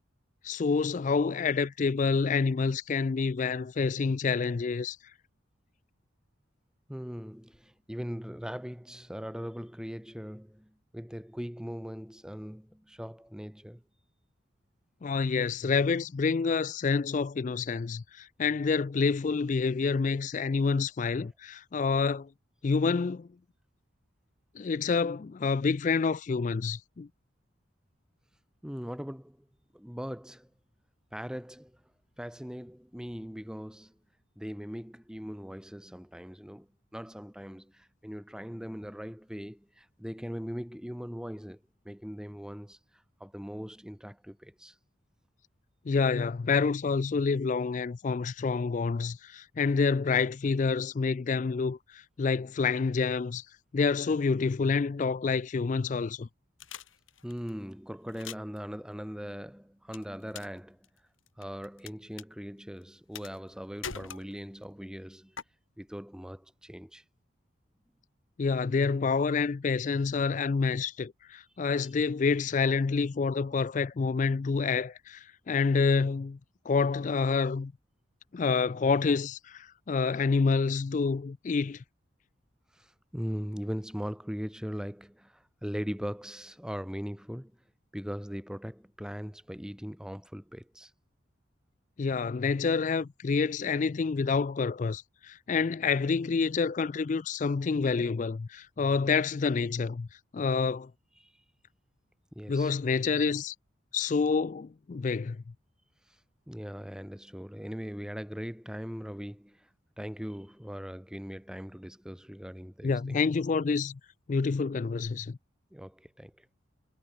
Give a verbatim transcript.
shows how adaptable animals can be when facing challenges. Hmm. Even rabbits are adorable creature with their quick movements and sharp nature. Oh, yes, rabbits bring a sense of innocence, and their playful behavior makes anyone smile. Uh, human, it's a, a big friend of humans. Hmm. What about birds? Parrots fascinate me because they mimic human voices sometimes, you know, not sometimes. When you train them in the right way, they can mimic human voices, making them ones of the most interactive pets. Yeah, yeah. Parrots also live long and form strong bonds, and their bright feathers make them look like flying gems. They are so beautiful and talk like humans also. Hmm, crocodile and the, another, another, on the other hand are ancient creatures who have survived for millions of years without much change. Yeah, their power and patience are unmatched as they wait silently for the perfect moment to act and uh, caught uh, uh, caught his uh, animals to eat. Mm, even small creatures like ladybugs are meaningful because they protect plants by eating harmful pets. Yeah, nature have creates anything without purpose, and every creature contributes something valuable. Uh, that's the nature. Uh, Yes, because nature is so big. yeah, I understood. Anyway, we had a great time, Ravi. Thank you for uh, giving me a time to discuss regarding these Yeah, thank things. you for this beautiful conversation. Okay, thank you.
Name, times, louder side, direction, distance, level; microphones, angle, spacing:
voice 1, 0.4-5.0 15.0-22.3 22.6-23.3 24.6-27.1 45.9-53.4 53.7-56.3 68.4-76.4 76.7-77.7 78.3-81.8 92.0-100.1 100.3-100.9 102.5-103.5 103.9-105.4 112.8-114.0 114.3-115.4, left 5 dB, 40° left, 0.3 m, -28 dB
voice 2, 6.9-13.8 28.6-29.4 29.7-30.5 31.1-31.8 32.2-33.9 34.4-41.6 41.8-44.8 57.2-60.9 61.4-65.4 65.8-67.0 82.7-87.5 87.9-90.9 101.2-101.4 102.3-102.8 106.0-113.0 115.7-116.5, equal, 5° right, 1.3 m, -40 dB
sound 1, 56.6-57.5 58.1-58.6 59.9-60.6 60.8-61.9 62.2-62.3 63.1-63.5 63.8-64.6 65.4-65.5, left 6 dB, 85° left, 3.1 m, -42 dB
head